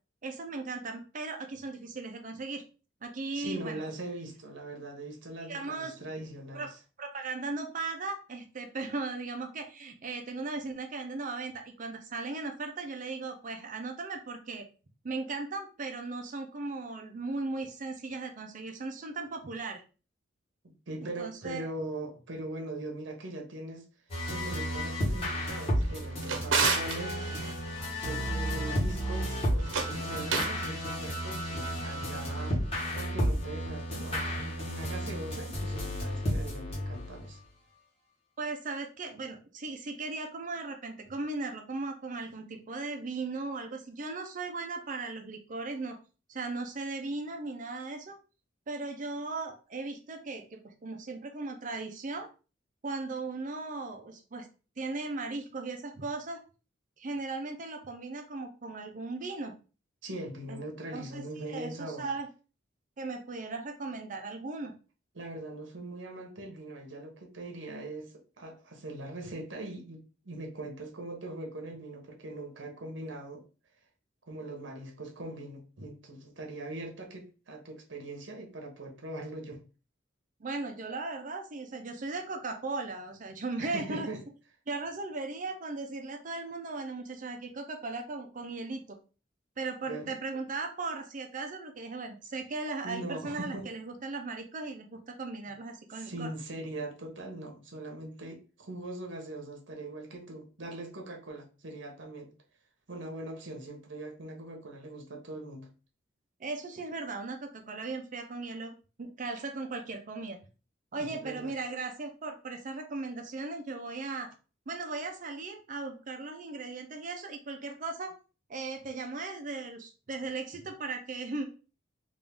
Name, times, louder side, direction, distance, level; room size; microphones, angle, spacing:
voice 1, 0.2-2.6 3.0-3.9 5.5-6.0 6.5-6.7 7.0-14.7 15.0-19.8 21.2-21.6 38.4-46.0 46.3-48.2 48.7-52.3 52.8-54.5 54.8-56.4 57.0-59.5 60.5-60.6 60.9-62.3 63.0-64.7 80.4-84.1 84.7-89.0 89.6-96.3 106.4-110.4 110.9-114.3 114.7-118.1 118.5-121.5, right 3 dB, 45° right, 0.6 m, -37 dB
voice 2, 3.3-6.7 20.6-23.8 24.3-32.7 32.9-37.4 60.0-62.1 65.1-73.5 74.3-79.6 83.6-84.2 89.9-90.2 92.8-93.7 95.9-102.3 102.9-105.7 111.0-111.5, right 2 dB, 65° right, 1.0 m, -41 dB
sound 1, 24.1-37.4, equal, 30° left, 1.2 m, -32 dB
Drawer open or close, 25.8-27.0 29.6-30.6, right 5 dB, 85° right, 0.7 m, -30 dB
3.6 x 2.5 x 3.5 m
head